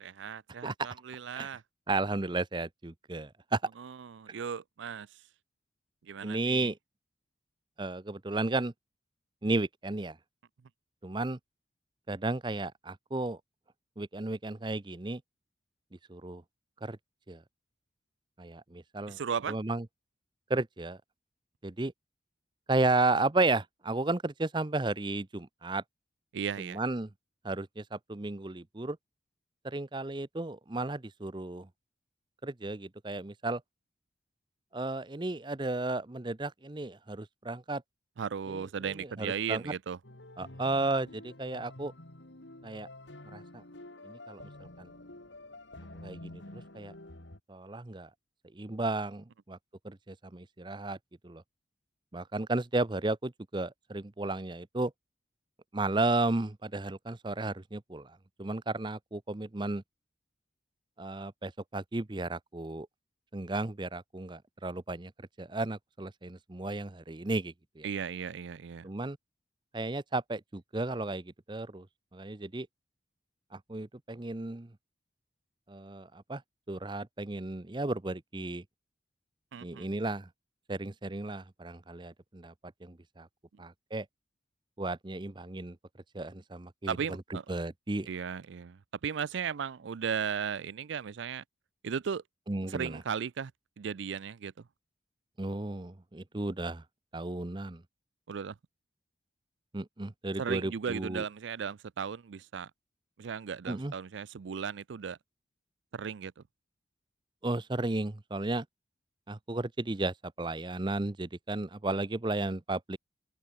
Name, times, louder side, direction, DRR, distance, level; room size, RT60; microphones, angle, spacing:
voice 1, 0.0-1.6 3.8-5.2 6.0-6.7 19.1-19.6 26.3-26.8 38.2-40.0 67.8-68.9 79.5-79.9 86.9-87.5 88.1-91.4 91.8-92.2 92.7-93.5 93.8-94.5 98.3-98.6 100.4-102.7 103.2-105.2 105.9-106.4, right 7 dB, 80° right, 0.4 m, -36 dB
voice 2, 1.9-3.6 6.2-6.8 7.8-8.7 9.4-10.2 11.0-11.4 12.1-13.4 14.0-15.2 16.1-16.4 16.8-17.0 17.3-17.4 18.4-19.2 19.5-19.8 20.5-21.0 21.6-21.9 22.7-25.8 26.7-27.1 27.4-29.0 29.6-31.7 32.4-33.6 34.7-37.8 38.5-38.7 39.2-39.7 40.4-41.9 42.6-42.9 43.3-43.6 44.0-44.5 44.8-44.9 46.0-46.9 47.5-48.1 48.5-49.6 49.8-51.0 51.2-51.4 52.1-54.9 55.7-59.8 61.0-62.9 63.3-65.1 65.4-67.9 68.8-69.2 69.7-71.9 72.1-72.7 73.5-74.7 75.7-76.4 76.7-78.6 79.6-80.3 80.7-82.5 82.8-83.3 83.6-84.1 84.8-85.8 86.1-87.0 87.5-88.1 92.5-93.0 95.4-96.8 97.1-97.8 99.7-101.2 103.7-103.9 107.4-108.7 109.3-113.0, right 2 dB, 25° right, 0.7 m, -33 dB
sound 1, 40.0-47.4, left 1 dB, 75° left, 2.9 m, -48 dB
open air
head